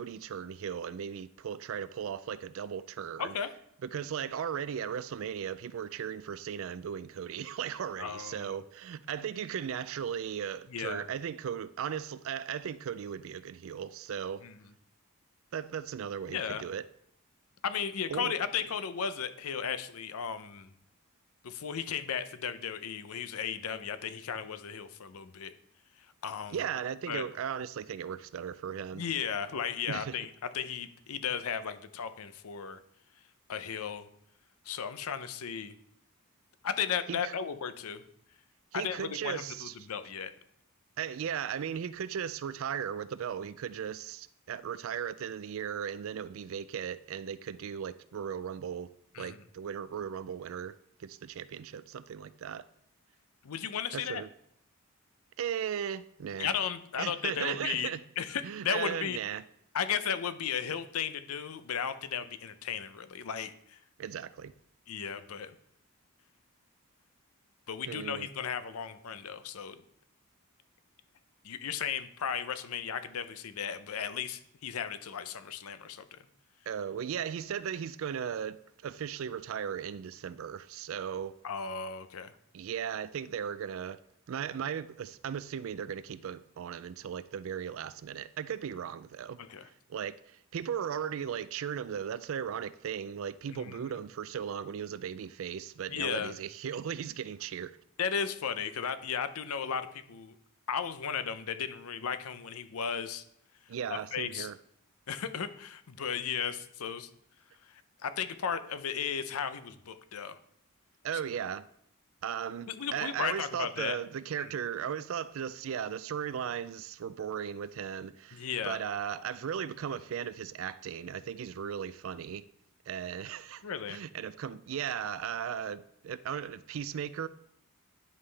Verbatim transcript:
turn heel and maybe pull try to pull off like a double turn. Okay. Because like already at WrestleMania, people were cheering for Cena and booing Cody like already. Um, so I think you could naturally uh, yeah. turn. I think Cody. Honestly, I, I think Cody would be a good heel. So mm. that that's another way yeah. you could do it. I mean, yeah, Cody. I think Cody was a heel actually. Um, before he came back to W W E when he was at A E W, I think he kind of was a heel for a little bit. Um, yeah, and I think but, it, I honestly think it works better for him. Yeah, like yeah, I think I think he he does have like the talking for a heel. So I'm trying to see. I think that that, that would work too. I didn't really just, want him to lose the belt yet. Uh, yeah, I mean, he could just retire with the belt. He could just retire at the end of the year, and then it would be vacant, and they could do like Royal Rumble, like mm-hmm. the winner Royal Rumble winner gets the championship, something like that. Would you want to see That's that? A, Eh, nah. I don't. I don't think that would be. that would be. Uh, nah. I guess that would be a heel thing to do, but I don't think that would be entertaining, really. Like exactly. Yeah, but but we do mm. know he's going to have a long run, though. So you, you're saying probably WrestleMania. I could definitely see that, but at least he's having it to like SummerSlam or something. Oh uh, well, yeah. He said that he's going to officially retire in December. So. Oh okay. Yeah, I think they were gonna. My, my, I'm assuming they're going to keep it on him until like the very last minute. I could be wrong though. Okay. Like people are already like cheering him though. That's the ironic thing. Like people mm-hmm. booed him for so long when he was a baby face, but yeah. now that he's a heel, he's getting cheered. That is funny because I yeah I do know a lot of people. I was one of them that didn't really like him when he was yeah a face. Same here. But yes, so I think a part of it is how he was booked though. Oh yeah. Um, we, we, we I, I always thought the, that. the character, I always thought this, yeah, the storylines were boring with him. Yeah. But uh, I've really become a fan of his acting. I think he's really funny. And, really? And I've come, yeah, uh, Peacemaker.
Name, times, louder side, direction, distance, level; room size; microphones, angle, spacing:
voice 1, 0.0-3.4 3.8-14.5 15.5-16.8 18.1-18.3 26.5-29.0 29.9-30.2 37.1-37.3 38.7-39.8 41.0-48.9 49.2-52.6 53.9-54.3 55.4-56.5 57.0-58.0 58.4-59.4 64.0-64.5 67.9-68.3 76.7-81.3 82.5-84.0 84.3-89.4 89.6-97.8 103.7-104.6 111.0-111.7 112.2-122.4 122.9-123.6 123.9-127.3, right 8 dB, 60° right, 0.3 m, -37 dB
voice 2, 3.2-3.5 8.0-8.5 10.7-11.0 14.4-14.6 16.3-16.6 17.6-20.7 21.4-25.5 26.2-26.6 27.1-27.2 28.9-32.8 33.5-34.1 34.7-35.7 36.6-38.0 38.7-40.3 49.1-49.4 53.4-54.2 56.4-57.9 58.2-59.2 59.7-63.8 64.9-65.6 67.7-69.8 71.4-76.2 81.4-82.3 89.4-89.7 93.5-93.8 95.9-96.3 98.0-100.4 100.7-103.2 103.9-104.5 105.1-107.1 107.7-110.4 112.7-114.0 114.4-114.5 118.3-118.8 123.6-124.0, left 7 dB, 75° left, 0.6 m, -35 dB
9.6 x 5.4 x 3.3 m
head